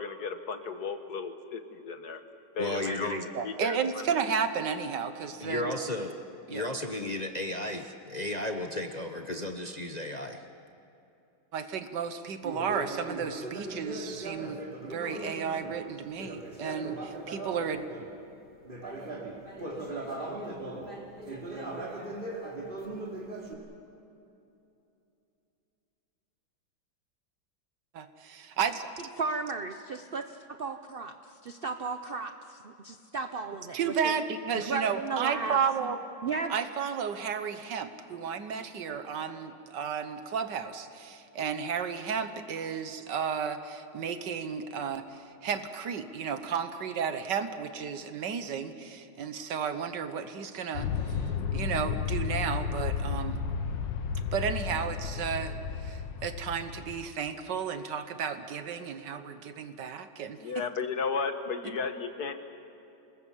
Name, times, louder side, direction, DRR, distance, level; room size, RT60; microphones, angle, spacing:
voice 1, 0.0-2.2 2.6-3.2 3.4-4.0 60.4-62.4, left 5 dB, 60° left, 8 dB, 1.7 m, -34 dB
voice 2, 2.6-3.3 5.4-6.1 6.5-10.4, left 1 dB, 35° left, 4 dB, 0.8 m, -34 dB
voice 3, 3.3-5.7 6.5-6.6 11.5-17.9 27.9-28.9 33.7-36.0 36.5-53.4 54.3-60.7 61.6-61.8, right 6 dB, 75° right, 10 dB, 1.7 m, -33 dB
Conversation, 12.4-18.2 18.6-23.5, right 2 dB, 30° right, 3.0 m, -39 dB
voice 4, 29.2-34.1 34.5-35.6 36.2-36.5, right 4 dB, 55° right, 8 dB, 0.6 m, -35 dB
Aircraft, 50.7-57.1, left 6 dB, 85° left, 1.8 m, -33 dB
28.0 x 19.5 x 7.3 m, 2.8 s
omnidirectional pair, 1.9 m